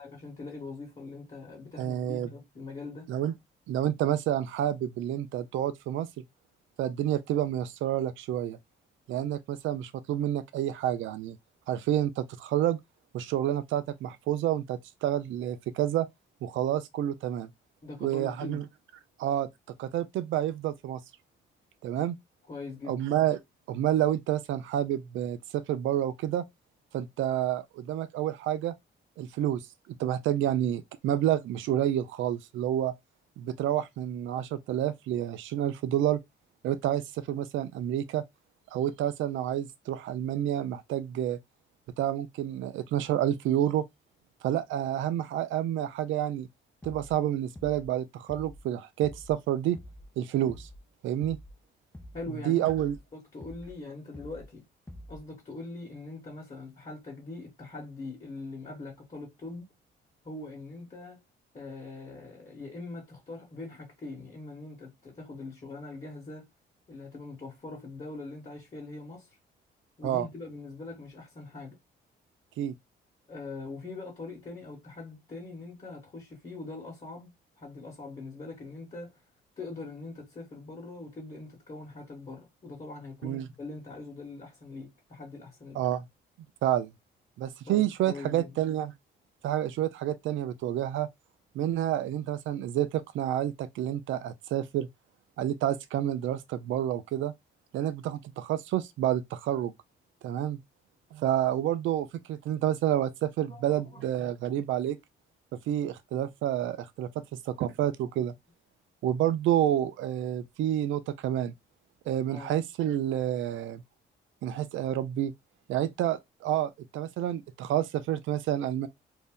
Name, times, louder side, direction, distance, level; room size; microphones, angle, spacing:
voice 1, 0.0-3.1 17.8-18.6 22.5-23.0 52.1-52.7 53.1-54.6 55.1-59.7 60.2-61.2 61.5-66.5 66.9-69.4 70.0-71.8 73.3-79.2 79.6-85.8 87.7-88.6 103.5-104.1 107.5-107.6 112.3-112.6, left 3 dB, 30° left, 1.2 m, -42 dB
voice 2, 1.8-2.3 3.1-3.3 3.7-6.1 6.8-8.6 9.1-11.4 11.7-12.8 13.1-16.1 16.4-17.5 18.0-18.6 19.2-19.5 19.8-21.0 21.8-22.2 22.9-23.4 23.7-26.4 26.9-28.7 29.2-29.6 29.9-32.9 33.4-36.2 36.6-38.2 38.7-41.4 42.0-43.9 44.4-46.5 46.8-49.8 50.2-50.7 51.0-51.4 52.5-53.0 70.0-70.3 72.6-72.7 83.2-83.4 85.7-86.1 86.6-86.9 87.4-88.9 89.4-91.1 91.5-94.9 95.4-97.3 97.7-99.7 100.2-100.6 101.1-105.0 105.5-108.3 109.0-111.5 112.1-113.8 114.4-115.3 115.7-118.9, right 11 dB, 75° right, 0.4 m, -29 dB
sound 1, 46.8-47.2 47.6-47.9 48.3-48.7 49.0-49.4 49.8-50.1 50.5-50.9 51.2-51.6 51.9-52.3 52.7-53.1 53.4-53.8 54.1-54.5 54.9-55.3, left 1 dB, 10° left, 0.5 m, -47 dB
2.7 x 2.1 x 3.6 m
cardioid pair, 90°, 20 cm